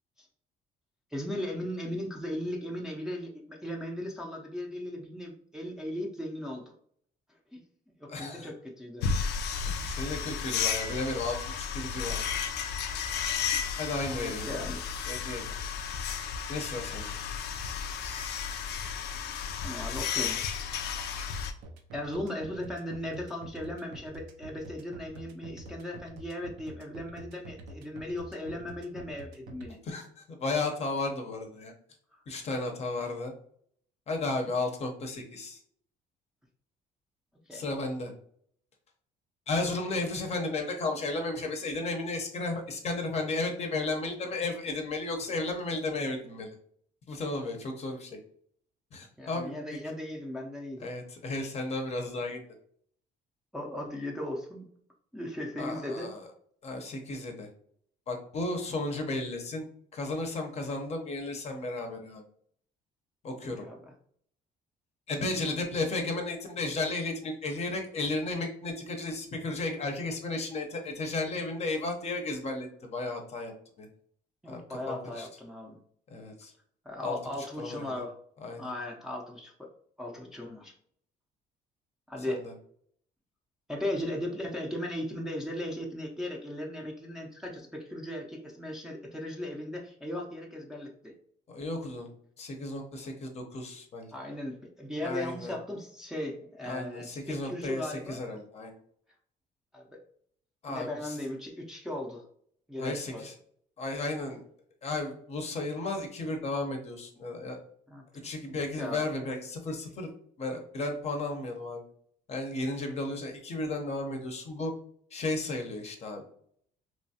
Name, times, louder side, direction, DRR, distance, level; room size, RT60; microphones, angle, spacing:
voice 1, 1.1-6.7 7.5-7.6 8.0-9.1 14.2-14.8 19.6-20.4 21.9-29.8 37.5-37.6 49.2-50.9 53.5-54.7 55.1-56.1 63.4-63.9 74.4-75.8 76.8-78.2 78.6-79.7 80.0-80.7 82.1-82.4 83.7-91.1 94.1-98.2 99.7-100.0 100.7-102.2 102.7-103.3 107.9-108.4 108.8-109.0, left 1 dB, 5° right, -2 dB, 0.5 m, -37 dB
voice 2, 8.1-8.5 9.6-12.2 13.8-14.8 15.1-15.4 16.5-17.2 29.8-31.7 32.3-33.3 34.1-35.6 37.5-38.1 39.5-46.5 47.1-48.2 48.9-49.5 50.8-52.4 55.6-56.3 56.6-57.5 58.1-59.7 59.9-62.2 63.2-63.6 65.1-73.9 74.5-75.3 76.1-76.5 77.0-77.2 77.6-77.9 78.4-78.7 82.3-82.5 91.5-92.1 92.4-94.1 95.0-95.5 96.6-98.7 100.6-101.2 102.8-103.3 103.8-104.4 104.8-107.6 108.2-110.1 110.4-111.8 112.3-114.7 115.1-116.2, left 2 dB, 40° left, 3 dB, 0.6 m, -34 dB
sound 1, 9.0-21.5, left 7 dB, 75° left, 0.4 m, -33 dB
sound 2, 21.6-29.7, right 3 dB, 85° right, 0.5 m, -47 dB
3.0 x 2.3 x 2.7 m, 0.63 s
cardioid pair, 110°, 17 cm